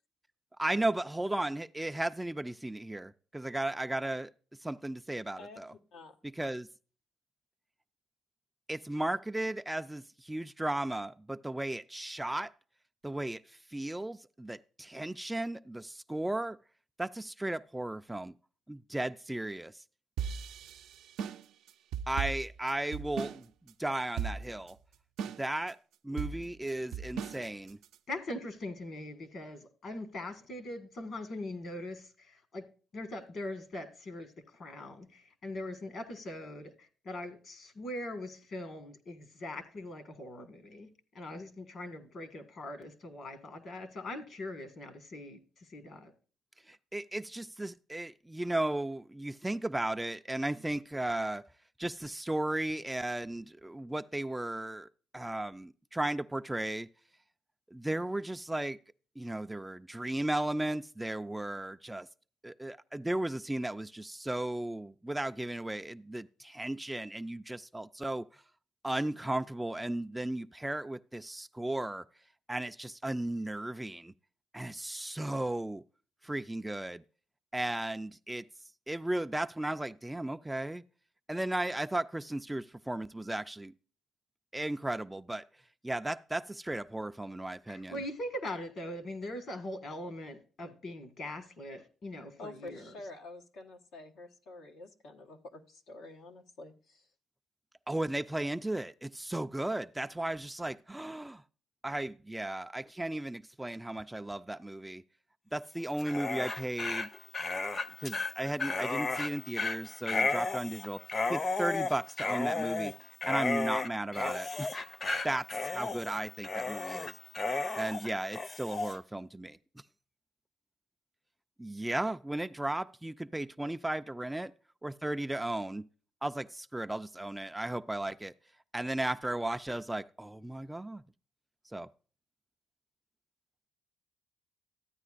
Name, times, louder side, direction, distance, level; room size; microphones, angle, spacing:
voice 1, 0.6-4.3 4.6-5.7 6.3-6.7 8.7-12.5 13.0-13.4 13.7-16.6 17.0-18.3 18.7-19.8 22.1-23.5 23.8-24.8 25.3-25.8 26.0-27.8 46.7-51.4 51.8-54.9 55.1-56.9 57.7-58.8 59.2-62.1 62.4-68.2 68.8-72.0 72.5-74.1 74.5-75.8 76.2-77.0 77.5-78.4 78.9-80.8 81.3-83.7 84.5-85.4 85.8-87.9 97.9-101.4 101.8-105.0 105.5-107.1 108.0-111.0 111.3-112.9 113.3-114.7 115.2-117.1 117.7-119.6 121.6-124.5 124.8-125.9 126.2-128.3 128.7-131.0 131.7-131.9, right 1 dB, 10° right, 0.3 m, -35 dB
sound 1, 20.2-23.4 23.7-23.8 24.2-24.7 25.2-25.7 26.2-28.0, right 7 dB, 85° right, 0.5 m, -37 dB
voice 2, 28.1-32.7 32.9-46.1 87.7-92.9, left 1 dB, 55° left, 1.7 m, -41 dB
voice 3, 92.4-97.0, left 2 dB, 90° left, 1.2 m, -48 dB
Dog, 105.9-119.0, left 3 dB, 35° left, 0.7 m, -34 dB
14.0 x 9.3 x 2.5 m
cardioid pair, 90°, 0 cm